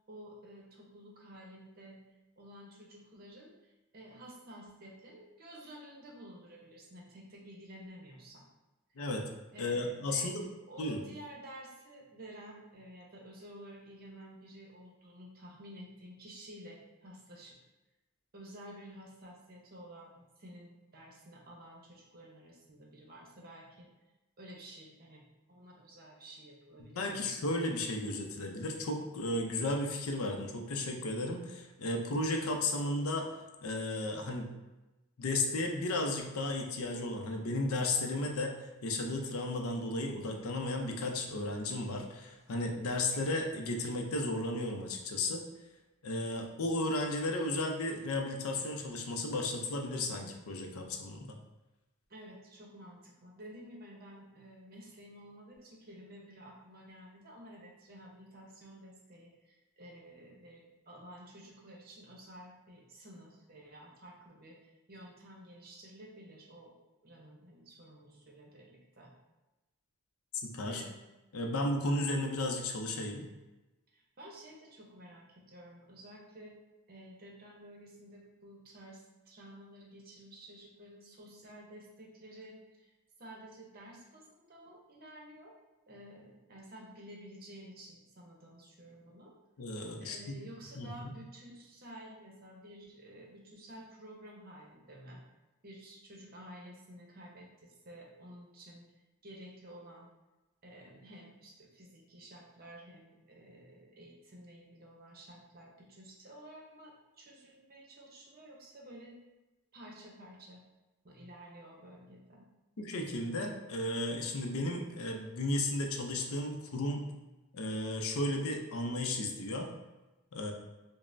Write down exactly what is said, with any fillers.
o, eee, topluluk hâlinde olan çocukların, eee, hassasiyetlerini göz önünde bulundurabilirsin, hani, tek tek ilgilenemiyorsan. Evet, eee, Eee, ve aslında o Buyurun. diğer dersi veren, eee, ya da özel olarak ilgilenen biri olduğunu tahmin ettiğin kişiyle paslaşıp özel bir hassasiyeti olan, senin dersini alan çocukların arasında biri varsa belki öyle bir şey, hani, ona özel bir şey yapılabilir. Belki şöyle bir şey gözetilebilir. Çok, eee, güzel bir fikir verdin, çok teşekkür ederim. Eee, proje kapsamında, eee, hani, desteğe birazcık daha ihtiyacı olan, hani, benim derslerime de yaşadığı travmadan dolayı odaklanamayan birkaç öğrencim var. Hani, derslere getirmekte zorlanıyorum açıkçası. Eee, o öğrencilere özel bir rehabilitasyon çalışması başlatılabilir sanki proje kapsamında. Evet, çok mantıklı. Dediğim gibi, hani, ben, eee, mesleğim olmadığı için kelime bile aklıma gelmedi ama evet, rehabilitasyon desteği, eee, verip alan çocuklar için özel bir sınıf veya farklı bir yöntem geliştirilebilir oranın, hani, sorumlusuyla birlikte. Süper. Eee, ben bu konu üzerine birazcık çalışayım. Ben şeyi de çok merak ediyorum. Özellikle, eee, deprem bölgesinde bu tarz travmaları geçirmiş çocukların sosyal destekleri sadece ders bazında mı ilerliyor? Eee, yani, sen bilebileceğin için sana danışıyorum bunu. Eee, şu Eee, yoksa Hı daha hı. bütünsel, mesela bir, eee, bütünsel program hâlinde mi? Bir çocuk ailesini kaybettiyse onun için gerekli olan, eee, hem, işte, fiziki şartlar hem, eee, eğitimle ilgili olan şartlar bütünsel olarak mı çözülmeye çalışılıyor yoksa böyle parça parça mı ilerliyor o bölgede? Bu şekilde, eee, şimdi benim, eee, bünyesinde çalıştığım kurum, eee, şöyle bir anlayış izliyor. Eee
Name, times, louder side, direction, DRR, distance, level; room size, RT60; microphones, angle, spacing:
voice 1, 0.1-2.0 2.4-8.5 8.9-9.0 9.5-10.3 10.7-17.6 18.3-23.9 24.4-27.3 52.1-66.7 67.0-69.1 70.6-70.9 73.9-76.5 76.9-82.9 83.2-85.5 85.9-89.3 90.0-95.2 95.6-98.8 99.2-100.1 100.6-109.2 109.7-110.6 111.0-112.5, right 1 dB, 40° right, -1 dB, 0.6 m, -52 dB
voice 2, 9.6-10.4 10.8-11.0 27.0-33.3 33.6-34.5 35.2-38.6 38.8-45.4 46.0-51.4 70.3-70.8 71.3-73.2 89.6-90.3 90.8-91.1 112.8-117.0 117.5-119.7 120.3-120.5, left 2 dB, 75° left, 2 dB, 0.5 m, -34 dB
5.2 x 2.0 x 2.5 m, 1.1 s
head